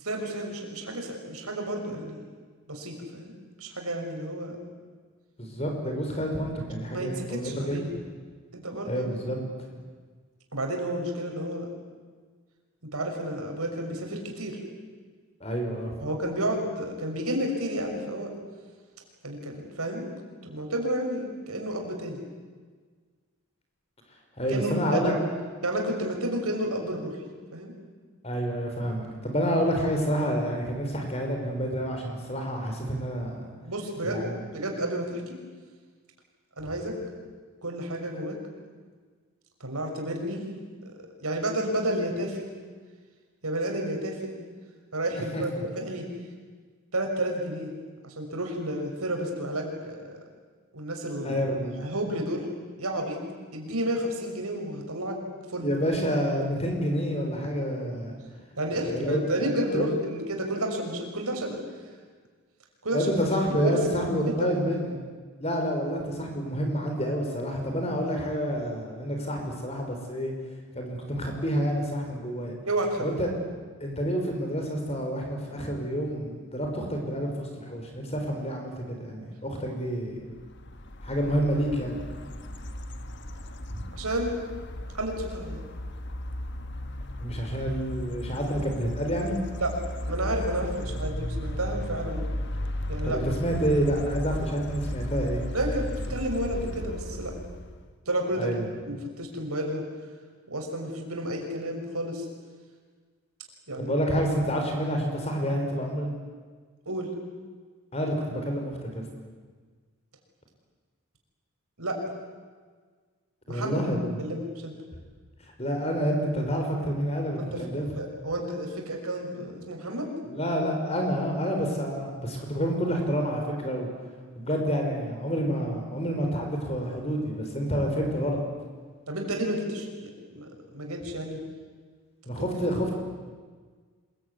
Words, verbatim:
بس ده مش مش مش حاجة س- مش حاجة برضه يعني بسيطة، فاهم؟ مش حاجة يعني اللي هو بالظبط، ده جوز خالة مامتك، يعني ما حاجة يتسكتش متطلبة عليه. جدا. انت ايوه برضه. بالظبط. وبعدين هو المشكلة اللي هو، انت عارف انا ابويا كان بيسافر كتير، ايوه اه. فهو كان بيقعد كان بيجي لنا كتير يعني، فهو يعني كان فاهم، كنت معتبره يعني كأنه اب تاني، ايوه بس انا كأنه هقول يعني لك. يعني انا كنت معتبره كأنه الاب الروحي، فاهم؟ ايوه ايوه فاهمك. طب انا هقول لك حاجه الصراحه، يعني كان نفسي احكيها لك من بدري أوي، عشان الصراحه حسيت ان انا بص بجد يعني. بجد قبل ما تحكي، انا عايزك كل حاجة جواك طلعها، اعتبرني يعني بدل بدل يا تافه يا بني ادم يا تافه رايح الجامعة دافع لي تلات آلاف جنيه عشان تروح لثيرابيست وعلاج، آه، والناس ايوه الهبل دول، يا عبيط اديني مية وخمسين جنيه وهطلعك فل. يا باشا، ميتين جنيه ولا حاجه. يعني احكي بقى، انت ليه بجد يا رحت كده؟ كل ده عشان مش كل ده عشان كل ده يا عشان انت صاحبي، يا انت فلوس صاحبي عبيطة. وقريب مني. لا لا والله انت صاحبي ومهم عندي قوي الصراحه. طب انا هقول لك حاجه، بما انك صاحبي الصراحه، بس ايه، كان كنت مخبيها يعني صراحه من جوايا. اوعى هو تخبيها. انت انت ليه في المدرسه يا اسطى واحنا في اخر يوم ضربت اختك بالقلم في وسط الحوش؟ نفسي افهم ليه عملت كده، يعني اختك دي حاجه مهمه ليك يعني. عشان علت صوتها عليا. مش عشان الاشاعات اللي كانت بتتقال يعني؟ لا، ما انا عارف انا عارف الاشاعات دي وسمعتها فعلا، يعني طب لا. انت سمعت ايه؟ لا انا عايز اعرف الاشاعات اللي انت سمعتها ايه. لا كانت بتتكلم ولد وكده، بس لا، طلع كل ده كده، ايوه وفتشت موبايلها واصلا ما فيش بينهم اي كلام خالص طب بقول يعني. لك حاجه، بس ما تزعلش مني عشان انت صاحبي يعني طول عمري. قول. انا اللي كنت بكلم اختك يا اسطى. لا، محمد والله اللي والله. بيكلمها مش انت. لا انا يا ابني، انت هتعرف اكتر مني، انا اللي كنت انت في... بكلمها. هو انت فيك اكونت اسمه محمد؟ لا لا انا انا بس بس كنت بكلم كل احترام على فكره و... وبجد يعني عمري ما عمري ما تعديت حدودي، بس انت فهمت غلط. طب انت ليه ما جيتش يعني، ما, ما جيتش يعني؟ انا خفت خفت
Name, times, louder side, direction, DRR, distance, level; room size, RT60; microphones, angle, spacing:
voice 1, 0.0-2.2 2.7-3.3 3.6-4.6 6.9-7.9 8.5-9.1 10.5-11.7 12.9-14.6 16.0-18.3 19.2-20.0 20.4-22.2 24.5-25.1 25.6-27.2 27.5-27.7 33.6-34.3 34.5-35.4 36.6-37.0 37.6-38.4 39.6-40.4 40.8-40.9 41.2-42.5 43.4-44.3 44.9-46.1 46.9-47.7 48.0-50.2 50.7-51.4 51.8-52.5 52.8-53.2 53.5-55.2 55.5-55.7 57.4-57.5 58.6-61.6 62.8-63.1 63.6-64.6 72.7-73.1 83.9-84.4 84.9-85.6 89.6-89.7 90.0-92.4 92.9-93.2 95.5-97.3 98.1-98.5 98.8-99.8 100.5-102.3 103.7-104.0 106.9-107.1 111.8-112.0 113.5-113.7 114.2-114.7 117.4-120.1 129.1-131.4 132.4-132.8, right 1 dB, 90° right, 2 dB, 6.1 m, -31 dB
voice 2, 5.4-7.8 8.9-9.4 15.4-15.9 24.4-25.1 28.2-33.4 34.0-34.4 45.1-45.4 51.2-51.8 55.6-58.2 58.9-59.8 62.9-65.0 65.4-70.3 70.7-72.5 73.0-73.3 73.8-80.2 81.0-82.0 83.7-83.8 87.2-89.4 93.0-95.5 98.4-98.7 103.8-106.1 107.9-109.0 113.5-114.1 115.6-117.9 120.2-123.9 124.4-128.4 132.3-133.0, equal, 30° left, 3 dB, 5.5 m, -28 dB
sound 1, 80.3-97.9, left 1 dB, 50° left, 1.6 m, -35 dB
26.5 x 22.5 x 9.8 m, 1.5 s
head